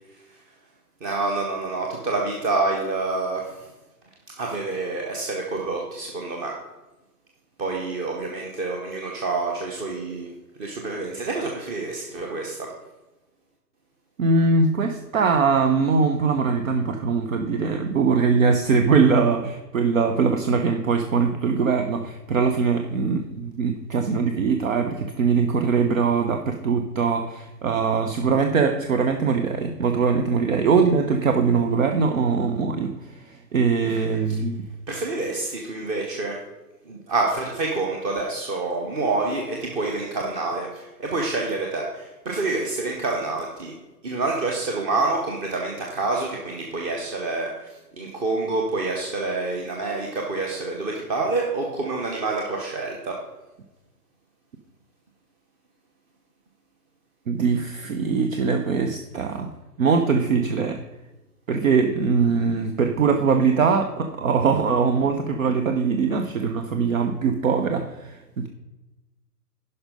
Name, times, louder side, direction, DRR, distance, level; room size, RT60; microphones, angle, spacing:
voice 1, 1.0-3.7 4.4-6.6 7.6-10.3 10.6-12.7 34.3-34.4 34.9-36.4 36.9-43.7 44.0-47.7 48.0-53.2, right 3 dB, 15° right, 0 dB, 0.9 m, -27 dB
voice 2, 14.2-34.7 57.3-59.5 59.8-60.8 61.5-68.5, right 5 dB, 55° right, 6 dB, 0.9 m, -22 dB
11.5 x 5.5 x 5.3 m, 1.1 s
figure-of-eight pair, 115°, 49 cm